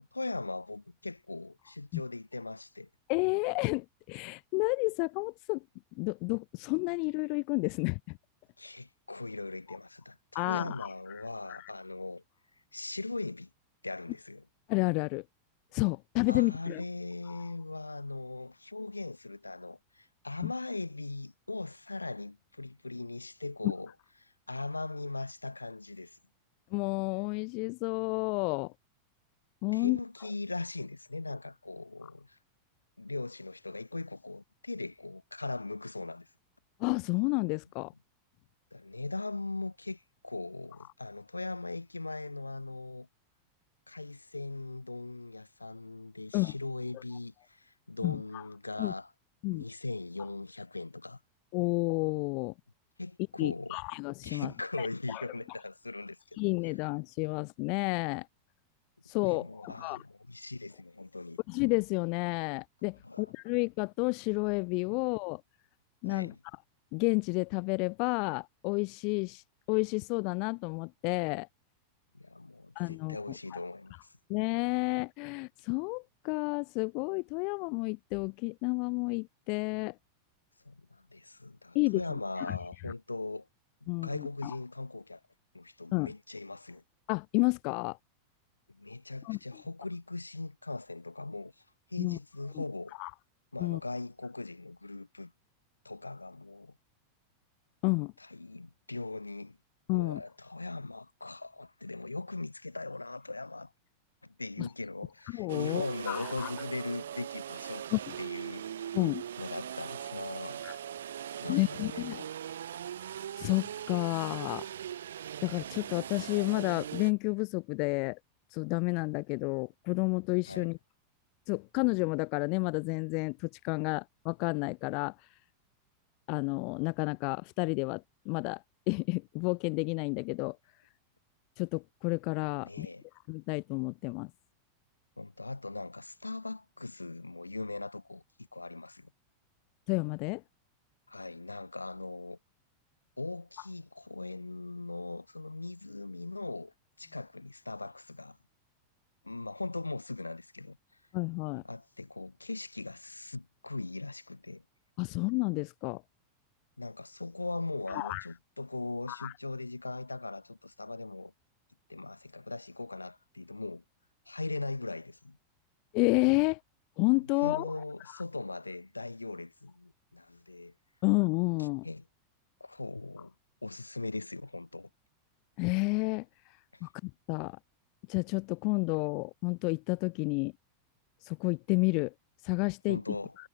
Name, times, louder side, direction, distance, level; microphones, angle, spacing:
voice 1, 0.0-2.9 8.6-12.2 12.7-13.5 13.8-14.4 16.3-23.9 24.2-26.2 29.7-32.4 33.0-36.3 38.7-43.1 43.9-49.1 49.5-51.2 53.0-53.8 54.2-56.2 59.3-61.4 63.0-63.3 66.0-66.4 72.1-74.1 80.6-83.5 83.8-85.2 85.5-86.8 88.7-91.5 91.9-92.9 93.5-95.3 95.8-96.7 98.2-99.6 99.9-103.7 104.2-107.9 108.2-109.0 109.4-110.6 111.4-112.3 120.5-120.7 132.6-133.0 135.2-139.1 141.1-142.4 143.2-148.4 149.2-150.8 151.5-154.6 156.8-161.3 161.9-163.8 164.3-165.4 167.4-170.7 171.8-172.1 172.6-173.3 173.6-174.9 176.7-176.8 182.9-183.3, left 2 dB, 80° left, 1.6 m, -40 dB
voice 2, 3.1-5.6 6.0-8.2 10.3-10.9 11.5-11.7 14.7-15.2 15.7-16.8 17.3-17.5 20.4-20.5 26.7-28.7 29.6-30.0 36.8-37.9 46.3-46.5 48.0-48.4 48.8-48.9 49.4-49.6 51.5-52.5 53.4-54.5 54.8-55.2 56.4-58.3 59.1-60.0 61.5-65.4 66.0-66.3 66.9-69.4 69.7-71.5 72.8-73.6 74.3-79.9 81.7-82.0 82.5-82.6 83.9-84.5 85.9-86.1 87.1-88.0 89.2-89.4 92.0-92.2 92.5-92.6 93.0-93.1 93.6-93.8 97.8-98.1 99.9-100.2 104.6-104.7 105.3-106.5 107.9-108.0 108.9-109.2 110.6-110.7 111.5-112.2 113.4-114.7 115.4-118.2 118.5-120.8 121.5-125.1 126.3-130.6 131.6-132.9 133.3-134.3 139.9-140.4 151.1-151.6 155.0-156.0 157.9-158.2 159.1-159.3 165.9-166.6 167.0-167.7 168.1-168.2 171.0-171.9 175.6-176.2 176.8-177.6 178.1-180.5 181.2-182.1 182.4-183.0, left 34 dB, 45° left, 0.7 m, -31 dB
sound 1, 105.5-117.1, right 10 dB, 65° right, 1.1 m, -40 dB
figure-of-eight pair, 90°, 0 cm